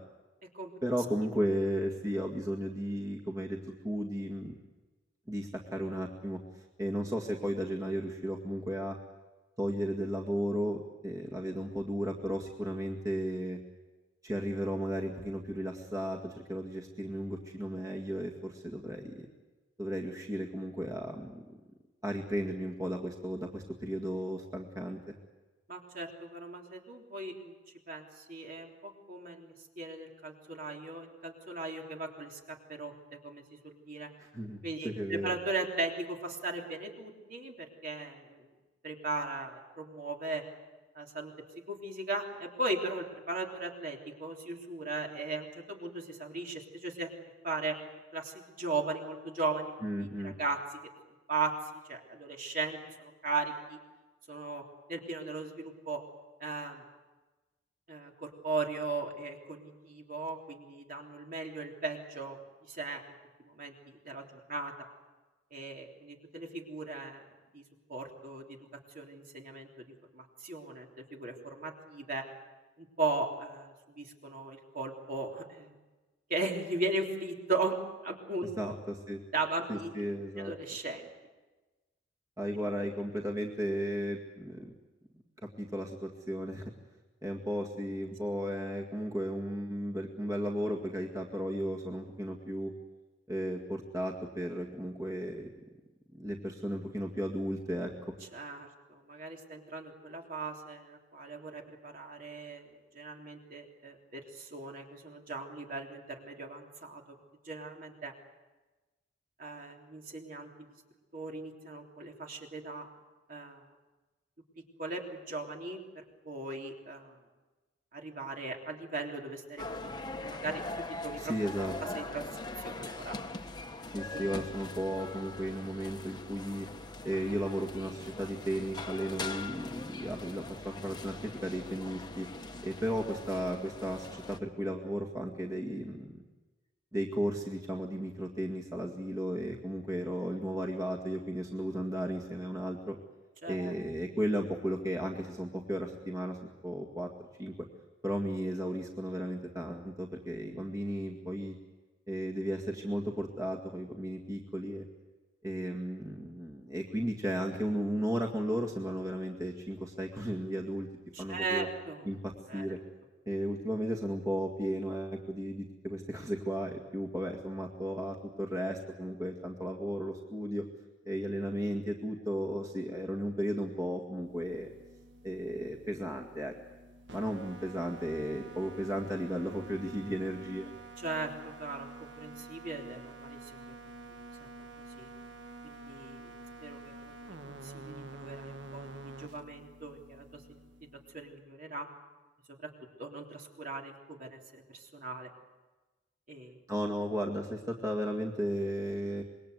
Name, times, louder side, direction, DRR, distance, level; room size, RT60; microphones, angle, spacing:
voice 1, 0.8-4.5 5.3-6.4 6.8-9.0 9.6-13.6 14.2-19.3 19.8-21.4 22.0-25.1 34.2-35.4 49.8-50.4 78.6-79.2 79.7-80.5 82.4-84.7 85.6-86.6 87.2-92.7 93.3-95.5 96.1-97.9 121.2-121.7 123.9-126.7 127.0-132.3 132.6-136.2 136.9-143.0 143.5-147.1 147.4-147.5 148.0-151.6 152.1-154.9 155.4-160.9 161.2-161.7 162.1-162.8 163.3-170.7 171.1-174.7 175.2-176.5 177.1-180.7 196.7-199.2, equal, 20° right, 0 dB, 2.0 m, -35 dB
voice 2, 25.7-27.6 27.9-34.1 34.6-38.5 38.8-40.4 40.9-41.3 41.7-47.1 47.4-47.8 48.1-49.7 50.0-50.8 51.3-53.8 54.3-54.6 54.9-56.0 56.4-56.8 57.9-63.0 63.4-64.7 65.5-67.3 67.5-67.6 67.9-68.6 68.9-69.9 70.1-72.2 72.8-75.8 76.3-77.8 78.0-78.7 79.3-79.9 80.4-81.1 98.3-107.2 107.4-108.1 109.4-110.7 111.1-112.9 113.3-113.6 114.8-117.2 117.9-120.6 121.0-121.3 121.9-123.2 124.1-124.3 143.4-143.7 161.1-162.1 162.5-162.7 181.0-183.7 184.1-184.5 185.0-185.1 185.6-186.4 186.6-190.4 191.1-191.9 192.6-192.7 193.0-195.3 196.3-196.6, right 3 dB, 50° right, 1 dB, 3.5 m, -38 dB
sound 1, 119.6-134.4, left 2 dB, 25° left, 1.2 m, -42 dB
sound 2, 174.2-191.4, right 2 dB, 75° right, 1.6 m, -49 dB
26.5 x 22.0 x 8.1 m, 1.2 s
head